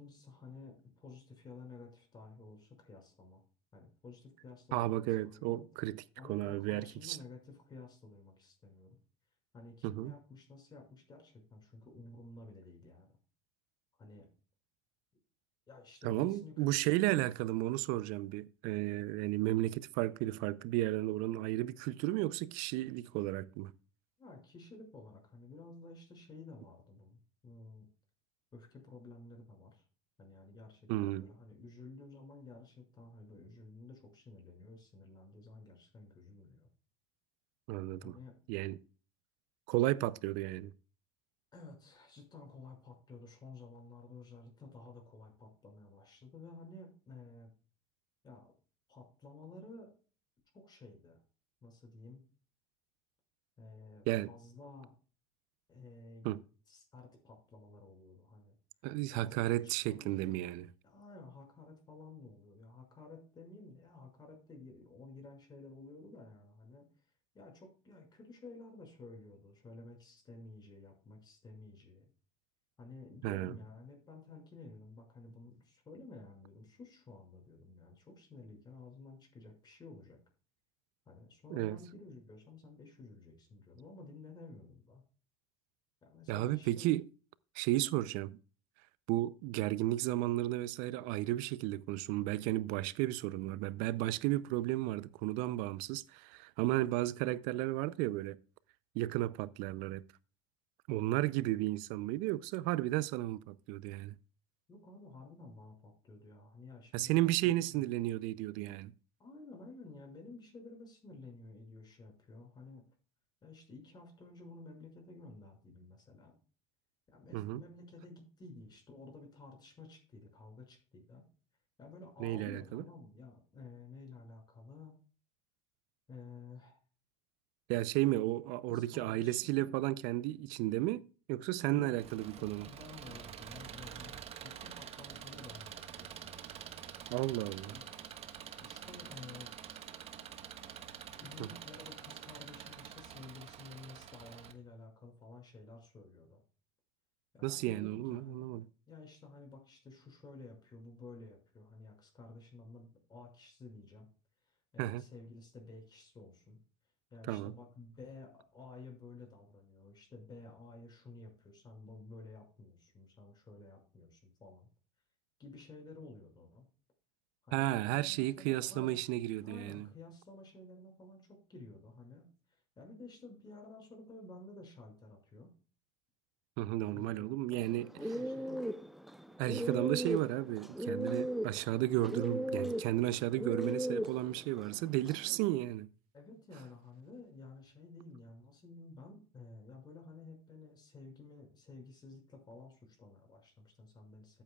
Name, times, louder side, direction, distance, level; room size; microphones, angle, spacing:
voice 1, 0.0-3.4 3.7-5.6 6.2-9.0 9.5-13.1 14.0-14.3 15.7-17.3 24.2-27.9 28.5-29.8 30.2-36.7 38.0-38.4 41.5-47.5 48.2-48.5 48.9-49.9 50.5-51.2 51.6-52.2 53.6-54.9 55.7-56.3 56.7-58.6 59.1-60.6 60.8-66.9 67.3-72.1 72.8-80.2 81.1-85.0 86.0-86.9 100.9-101.3 104.7-107.9 109.2-112.8 113.4-116.4 117.1-121.2 121.8-124.9 126.1-126.8 128.7-129.6 131.7-136.4 137.6-137.9 138.6-139.5 141.2-146.4 147.3-148.6 148.9-154.1 154.5-156.6 157.1-164.7 165.4-166.7 167.4-169.0 169.4-175.5 176.9-178.6 186.1-194.4, left 3 dB, 30° left, 6.0 m, -53 dB
voice 2, 4.7-6.0 6.3-7.2 9.8-10.1 16.0-23.7 30.9-31.2 37.7-38.1 38.5-38.8 39.7-40.7 54.1-54.3 56.2-56.4 58.8-60.7 73.2-73.5 81.5-81.8 86.3-87.0 87.6-88.4 89.1-98.4 98.9-100.0 100.9-104.1 106.9-108.9 117.3-117.6 122.2-122.8 127.7-131.0 131.3-132.7 137.1-137.8 141.4-141.5 147.4-148.7 154.8-155.0 157.3-157.5 167.5-169.9 176.6-177.9 179.4-185.9, right 16 dB, 65° right, 0.6 m, -33 dB
Engine, 132.0-144.5, right 9 dB, 40° right, 1.2 m, -48 dB
sound 1, 177.6-185.4, right 1 dB, ahead, 0.7 m, -38 dB
13.5 x 8.7 x 2.4 m
hypercardioid pair, 95°, 15 cm